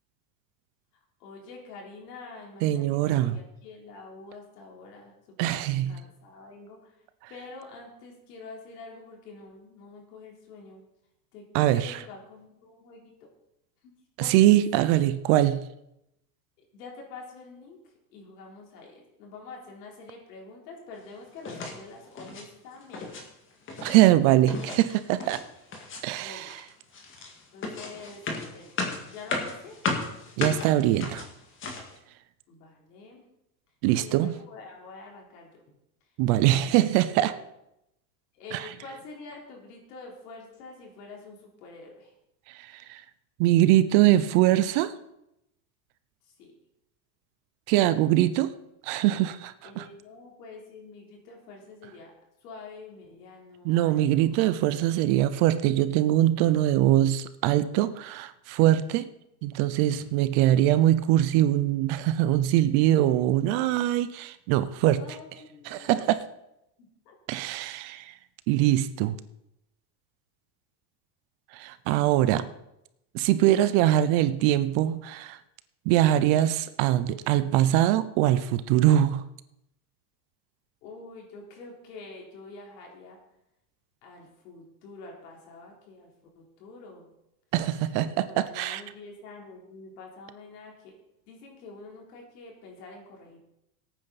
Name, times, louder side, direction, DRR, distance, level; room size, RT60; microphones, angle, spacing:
voice 1, 1.2-6.9 7.3-10.8 11.3-11.4 11.7-13.1 14.2-14.3 16.7-17.8 18.1-23.3 23.7-24.0 26.2-26.5 27.5-28.2 28.5-28.7 29.1-29.8 32.5-33.2 34.0-35.5 36.5-37.4 38.3-42.1 46.4-46.6 49.6-52.1 52.4-54.4 59.9-60.1 65.0-66.0 66.8-67.1 80.8-83.2 84.0-86.1 86.4-87.1 87.6-87.8 88.3-91.0 91.3-93.4, left 3 dB, 75° left, -1 dB, 4.0 m, -46 dB
voice 2, 2.6-3.4 5.4-6.0 11.5-12.0 14.2-15.7 23.8-25.4 26.0-26.6 30.4-31.2 33.8-34.3 36.2-37.3 38.5-38.7 42.5-43.0 43.4-44.9 47.7-48.5 48.8-49.9 53.6-59.1 59.4-65.0 65.6-66.2 67.3-68.2 68.5-69.2 71.5-72.5 73.1-75.4 75.9-79.3 87.5-88.8, right 13 dB, 40° right, 13 dB, 0.5 m, -23 dB
sound 1, 21.4-21.8 22.1-22.5 22.8-23.2 23.5-24.0 24.5-25.4 25.7-26.2 26.5-31.9, left 3 dB, 25° left, 1.9 m, -35 dB
17.0 x 9.0 x 4.1 m, 0.84 s
supercardioid pair, 155°, 48 cm